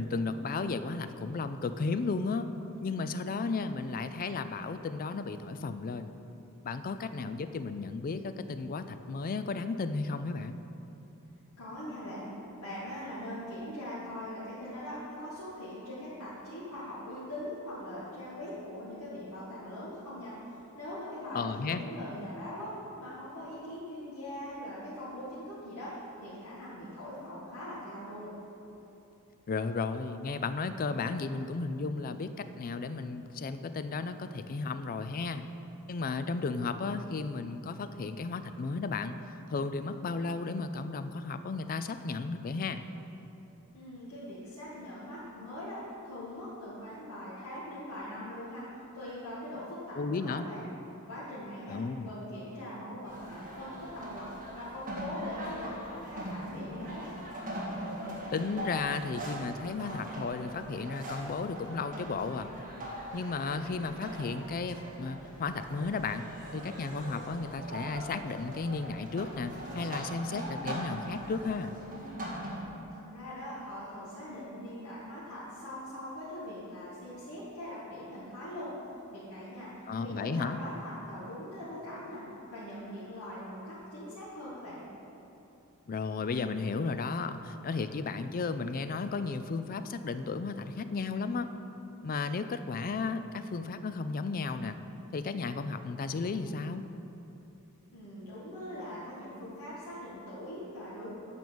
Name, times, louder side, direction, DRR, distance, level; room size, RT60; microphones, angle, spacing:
voice 1, 0.0-2.5 2.8-6.1 6.6-10.6 21.3-21.8 29.5-35.4 35.9-39.2 39.5-42.8 50.0-50.4 51.7-52.1 58.3-62.5 63.1-66.3 66.5-71.7 79.9-80.6 85.9-91.5 92.0-94.8 95.1-96.8, left 4 dB, 40° left, 10 dB, 0.4 m, -34 dB
voice 2, 11.6-12.3 12.6-22.7 23.0-28.3 43.7-48.7 48.9-50.6 51.1-57.1 72.9-78.7 79.1-82.2 82.5-84.8 97.9-101.1, left 1 dB, 75° left, -11 dB, 2.1 m, -42 dB
sound 1, 53.1-72.6, right 1 dB, 40° right, 1.9 m, -41 dB
9.3 x 5.3 x 7.0 m, 3.0 s
head